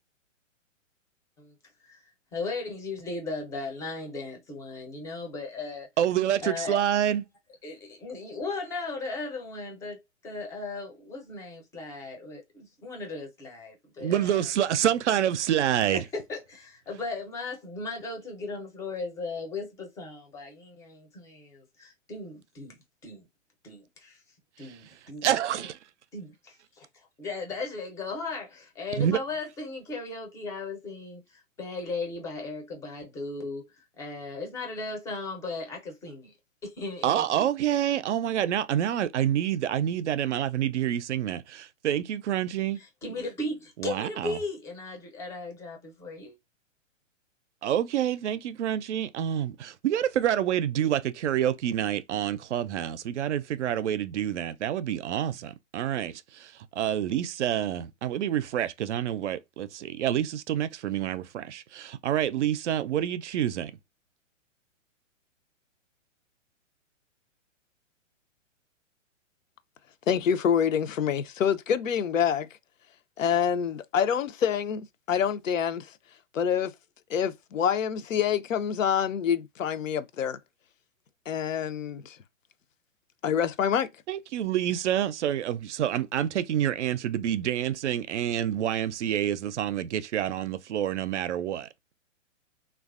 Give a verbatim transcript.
The wedding's usually the, the line dance one, you know, but uh Oh, the electric uh slide? Well, no, the other one, the the uh what's the name slide? One of those slides. But One of those uh sli- some kind of slide. but my my go to get on the floor is a whisper song by Yin Yang Twins. Do do do do do do do. That that shit go hard. And if I was singing karaoke, I would sing "Bag Lady" by Erykah Badu. Uh, it's not a love song, but I could sing it. Oh, okay. Oh my god. Now, now I, I need that. I need that in my life. I need to hear you sing that. Thank you, Crunchy. Give me the beat. Give me the Wow. beat, and I and I drop it for you. Okay, thank you, Crunchy. Um, we got to figure out a way to do like a karaoke night on Clubhouse. We got to figure out a way to do that. That would be awesome. All right, uh, Lisa. Uh, let me refresh because I don't know what. Let's see. Yeah, Lisa's still next for me when I refresh. All right, Lisa, what are you choosing? Thank you for waiting for me. So it's good being back. And I don't sing, I don't dance, but if if Y M C A comes on, you'd find me up there. And I rest my mic. Thank you, Lisa. So, so I'm I'm taking your answer to be dancing and Y M C A is the song that gets you out on the floor no matter what.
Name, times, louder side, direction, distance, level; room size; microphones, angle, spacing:
voice 1, 2.3-5.9 6.4-6.8 7.6-14.5 15.9-22.8 23.0-23.3 23.6-24.2 24.6-25.2 25.6-25.7 26.1-36.3 36.6-37.5 42.8-46.4, left 3 dB, 10° left, 0.5 m, -37 dB
voice 2, 6.0-7.2 14.0-16.0 24.6-24.8 25.2-25.8 29.0-29.2 37.0-42.8 43.8-44.4 47.6-63.7 84.1-91.7, right 10 dB, 65° right, 0.5 m, -27 dB
voice 3, 70.1-72.5 73.2-75.9 76.3-76.7 77.1-80.4 81.3-82.2 83.2-83.9, left 8 dB, 80° left, 0.6 m, -26 dB
3.1 x 2.3 x 2.3 m
hypercardioid pair, 125°, 39 cm